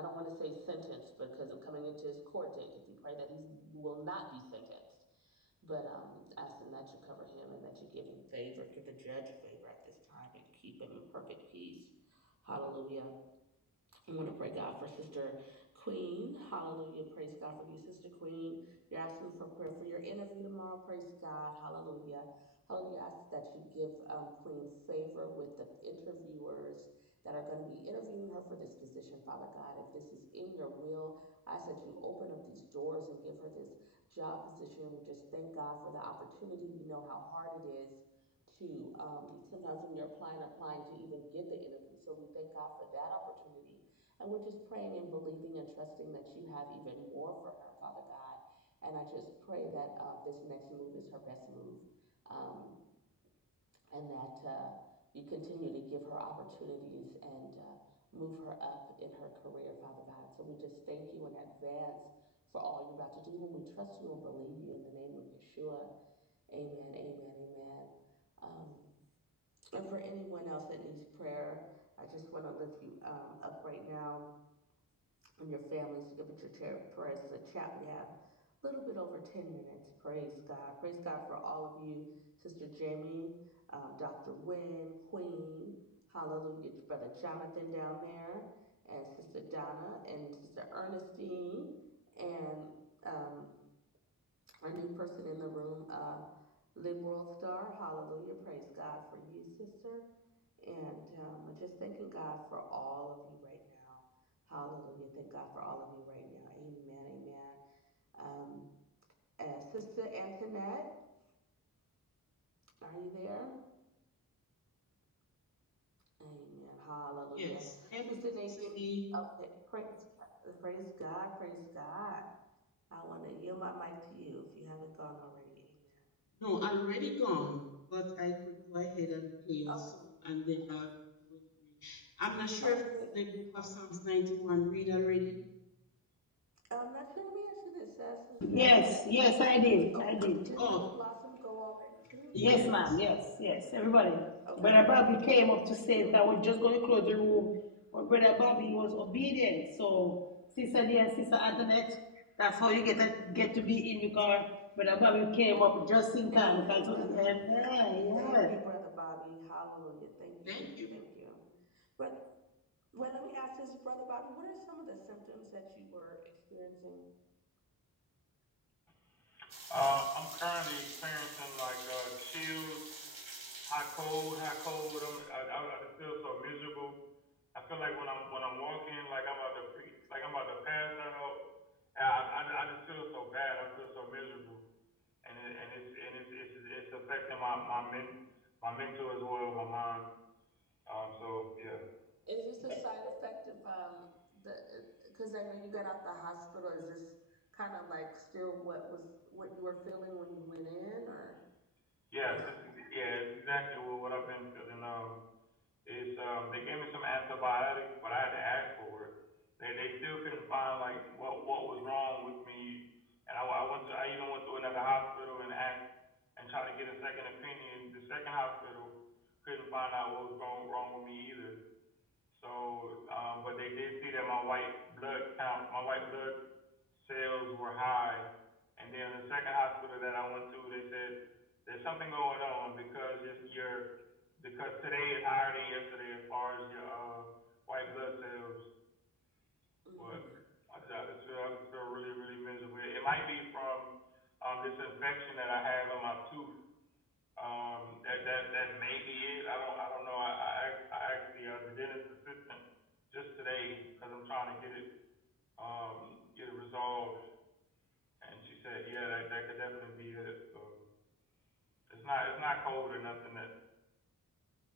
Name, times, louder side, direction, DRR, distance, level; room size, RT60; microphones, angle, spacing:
voice 1, 0.0-2.7 3.0-4.8 5.6-9.8 10.1-13.2 14.1-22.2 22.7-26.8 27.2-31.1 31.5-33.7 34.1-37.9 38.5-43.8 44.2-48.4 48.8-51.8 52.3-52.8 53.9-54.7 55.1-57.8 58.1-62.0 62.5-65.9 66.5-67.9 68.4-68.9 69.7-71.6 72.0-74.3 75.4-78.1 78.6-82.0 82.4-83.3 83.7-85.7 86.1-88.4 88.8-91.7 92.1-92.7 93.0-93.5 94.6-96.2 96.8-100.0 100.7-104.0 104.5-107.6 108.1-108.6 109.4-110.9 112.8-113.6 116.2-118.8 119.1-122.2 122.9-126.0 129.7-129.8 132.6-133.1 136.7-139.0 139.9-140.0 140.4-142.3 144.5-144.8 156.3-157.2 158.1-161.4 161.7-162.1 162.9-167.1 192.3-194.1 194.3-197.1 197.5-199.1 199.3-201.4 202.3-202.5 239.9-240.4, right 2 dB, 45° right, 2 dB, 3.9 m, -44 dB
voice 2, 117.4-118.1 118.8-119.0 126.4-127.6 127.9-129.7 130.2-130.9 131.3-131.4 131.8-132.8 133.1-135.4 140.6-140.8 142.3-143.0 160.5-160.9, left 4 dB, 75° left, -1 dB, 2.9 m, -36 dB
voice 3, 138.4-140.4 142.3-144.3 144.6-147.5 147.9-150.1 150.6-151.9 152.4-154.5 154.8-158.5, left 3 dB, 50° left, 0 dB, 2.5 m, -28 dB
voice 4, 169.3-172.9 173.7-176.9 177.5-181.4 181.9-184.6 185.2-188.1 188.6-190.1 190.9-191.8 202.1-205.1 205.9-209.1 209.6-212.8 213.3-215.8 216.4-218.9 219.4-221.5 222.4-226.3 227.1-228.2 228.8-231.1 231.7-233.8 234.4-237.3 237.7-238.5 240.0-240.2 240.7-243.9 244.4-246.5 247.4-252.0 252.2-252.6 253.1-254.8 255.6-257.3 258.2-260.7 261.9-263.5, left 1 dB, 5° left, -2 dB, 7.4 m, -40 dB
sound 1, 169.5-175.2, right 3 dB, 75° right, 4.4 m, -48 dB
23.0 x 15.0 x 3.1 m, 0.90 s
cardioid pair, 60°, 36 cm